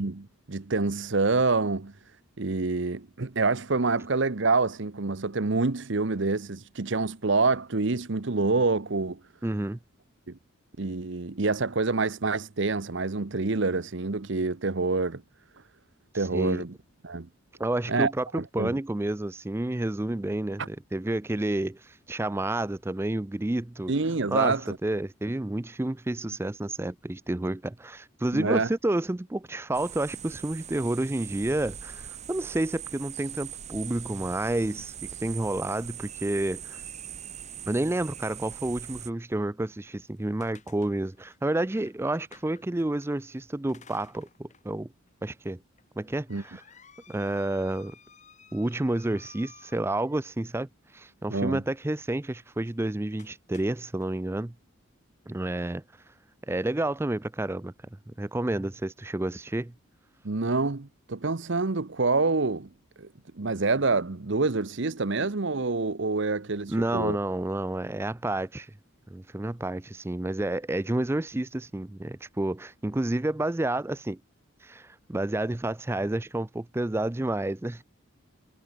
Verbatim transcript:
de tensão. E eu acho que foi uma época legal, assim, começou a ter muito filme desses, que tinha uns plot twist muito louco, Uhum. e, e essa coisa mais, mais tensa, mais um thriller, assim, do que o terror, terror, Sim. né? Eu acho que É, o próprio Pânico mesmo, assim, resume bem, né? Teve aquele chamado também, o grito. sim, Nossa, exato. até, teve muito filme que fez sucesso nessa época de terror, cara. Inclusive, eu É. sinto, eu sinto um pouco de falta. Eu acho que os filmes de terror hoje em dia. Eu não sei se é porque não tem tanto público mais, o que que tem enrolado, porque. Eu nem lembro, cara, qual foi o último filme de terror que eu assisti, assim, que me marcou mesmo. Na verdade, eu acho que foi aquele O Exorcista do Papa. o- Eu, acho que é. Como é que é? Hum, O Último Exorcista, sei lá, algo assim, sabe? É um filme hum. até que recente, acho que foi de dois mil e vinte e três, se eu não me engano. É, é legal também pra caramba, cara. Eu recomendo, não sei se tu chegou a assistir. Não, tô pensando qual. Mas é da, do Exorcista mesmo? Ou, ou é aqueles Não, tipo. não, não, é é a parte. É um filme à parte, assim, mas é, é de um exorcista, assim. É tipo, inclusive é baseado, assim, baseado em fatos reais, acho que é um pouco pesado demais, né?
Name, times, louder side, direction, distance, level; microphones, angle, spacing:
voice 1, 0.0-1.9 2.4-9.2 10.3-10.4 10.8-15.2 16.1-16.7 17.0-17.3 17.9-18.1 18.4-18.8 23.9-24.6 28.3-28.7 46.3-46.4 51.3-51.6 60.2-62.7 63.0-63.1 63.4-67.2, right 3 dB, 55° right, 0.9 m, -27 dB
voice 2, 9.4-9.8 16.1-16.6 17.6-23.9 24.3-36.8 37.7-44.9 45.2-45.6 46.0-46.6 47.1-48.0 48.5-50.7 50.9-54.5 55.3-55.8 56.5-57.7 58.2-59.7 66.7-68.7 69.1-74.2 74.6-77.8, right 1 dB, 10° right, 0.4 m, -30 dB
sound 1, 29.7-39.1, right 9 dB, 30° right, 1.4 m, -41 dB
Open Door slowly squeak, 40.0-43.1 43.7-44.7 45.1-45.2 45.8-50.4 52.6-52.8 53.2-54.1, left 6 dB, 35° left, 5.6 m, -55 dB
head